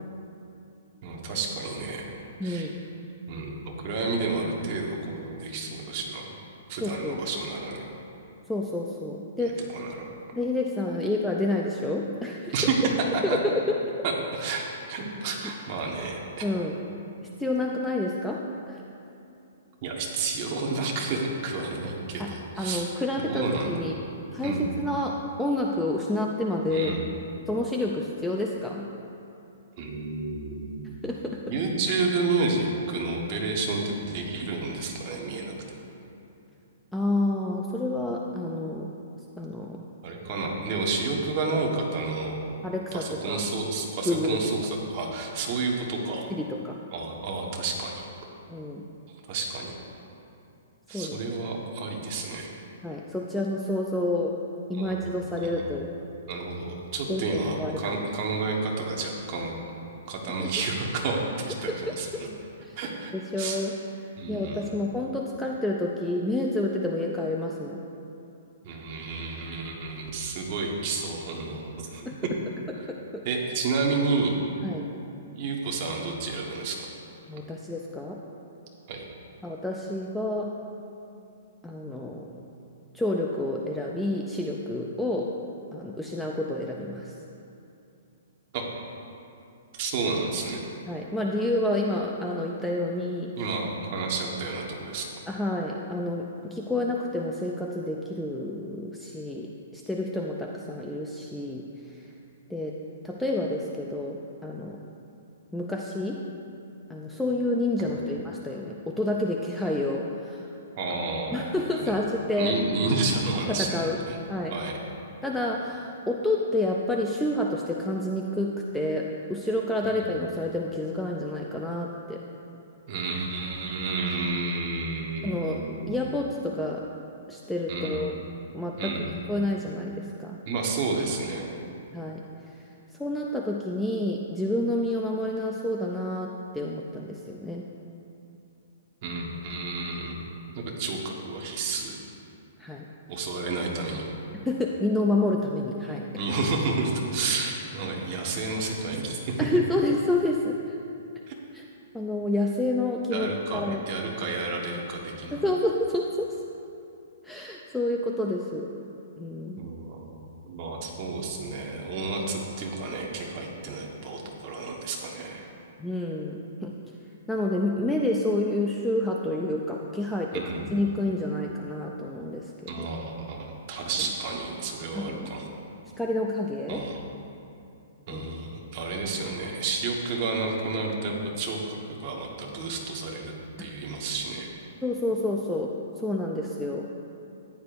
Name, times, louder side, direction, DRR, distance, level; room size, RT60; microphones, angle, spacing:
voice 1, 1.0-2.1 2.4-2.7 3.3-6.3 6.7-7.8 9.4-10.1 12.5-12.7 13.1-13.4 14.0-16.4 19.8-22.8 23.2-24.0 24.4-24.7 26.7-27.0 29.8-31.1 31.4-35.8 40.0-42.4 42.9-46.3 46.9-48.0 49.3-49.7 50.9-52.5 54.7-55.1 55.4-55.7 56.3-59.5 60.1-62.3 62.8-63.6 64.2-64.6 68.6-72.0 73.2-74.4 75.4-76.8 78.9-79.0 88.5-88.7 89.7-90.6 93.4-95.2 107.8-107.9 110.8-111.9 112.4-114.2 114.5-114.8 119.8-120.0 122.9-126.0 127.7-128.1 128.8-129.1 130.5-131.5 139.0-140.2 140.5-142.0 143.1-144.1 146.2-149.5 151.3-151.4 153.1-155.4 159.6-165.5 170.3-170.7 172.7-175.5 176.7-177.0 178.1-183.3 183.6-184.5, right 3 dB, 30° right, -1 dB, 1.3 m, -31 dB
voice 2, 2.4-2.8 6.8-7.2 8.5-9.7 10.3-12.5 13.2-13.5 16.4-16.8 17.4-18.4 18.7-18.8 22.2-23.9 24.3-26.9 27.5-28.9 31.0-31.4 36.9-38.9 39.4-39.8 42.6-43.4 44.1-44.4 46.3-46.7 48.5-48.9 50.9-51.2 52.8-54.4 54.7-55.9 57.1-58.0 60.4-60.5 61.7-61.8 62.6-62.8 63.1-63.7 64.3-67.8 72.0-72.1 72.9-73.0 74.6-74.9 77.3-78.2 79.4-80.5 81.6-82.3 82.9-85.3 85.7-87.1 90.9-93.3 95.3-101.6 102.5-102.7 103.0-104.8 105.5-106.2 106.9-110.5 111.3-112.6 113.5-114.0 114.3-114.5 115.2-122.2 125.2-126.8 127.3-128.1 128.5-130.4 131.9-132.2 133.0-137.7 142.6-142.9 144.4-146.1 149.4-150.6 151.5-151.6 151.9-153.8 155.3-156.4 157.2-158.7 159.2-159.6 165.8-166.7 167.3-170.4 170.7-172.9 174.9-175.3 176.0-176.8 178.1-178.3 183.6-183.7 184.8-185.7 186.0-187.0, left 1 dB, 5° left, -2 dB, 0.4 m, -29 dB
14.0 x 10.0 x 2.6 m, 2.7 s
hypercardioid pair, 170°, 0 cm